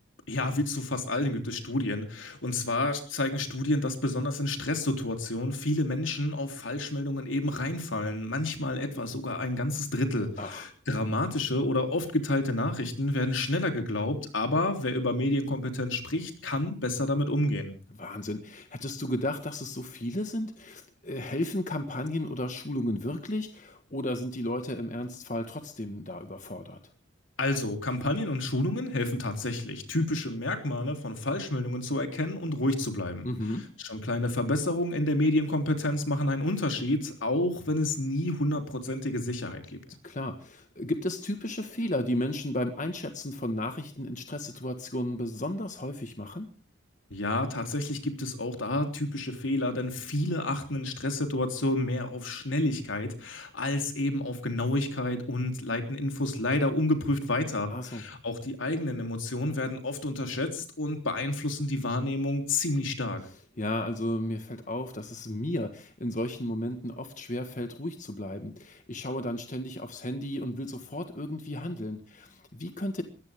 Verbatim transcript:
Ja, wie zu fast allem gibt es Studien. Und zwar zeigen Studien, dass besonders in Stresssituationen viele Menschen auf Falschmeldungen eben reinfallen, manchmal etwa sogar ein ganzes Drittel. Ach, Dramatische oder oft geteilte Nachrichten werden schneller geglaubt, aber wer über Medienkompetenz spricht, kann besser damit umgehen. Wahnsinn. Hättest du gedacht, dass es so viele sind? Äh, helfen Kampagnen oder Schulungen wirklich? Oder sind die Leute im Ernstfall trotzdem da überfordert? Also, Kampagnen und Schulungen helfen tatsächlich, typische Merkmale von Falschmeldungen zu erkennen und ruhig zu bleiben. Mhm. Schon kleine Verbesserungen in der Medienkompetenz machen einen Unterschied, auch wenn es nie hundertprozentige Sicherheit gibt. Klar. Gibt es typische Fehler, die Menschen beim Einschätzen von Nachrichten in Stresssituationen besonders häufig machen? Ja, tatsächlich gibt es auch da typische Fehler, denn viele achten in Stresssituationen mehr auf Schnelligkeit als eben auf Genauigkeit und leiten Infos leider ungeprüft weiter. Ach so. Auch die eigenen Emotionen werden oft unterschätzt und beeinflussen die Wahrnehmung ziemlich stark. Ja, also mir fällt auf, dass es mir in solchen Momenten oft schwer fällt, ruhig zu bleiben. Ich schaue dann ständig aufs Handy und will sofort irgendwie handeln. Wie könnte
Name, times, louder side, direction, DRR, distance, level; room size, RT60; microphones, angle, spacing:
voice 1, 0.3-17.7 27.4-33.3 33.8-39.8 47.1-63.3, left 1 dB, 80° left, 5 dB, 3.5 m, -29 dB
voice 2, 18.0-26.9 33.2-33.6 40.0-46.5 57.7-58.0 63.6-73.0, left 1 dB, 40° left, 6 dB, 1.6 m, -33 dB
21.5 x 16.5 x 3.6 m, 0.37 s
head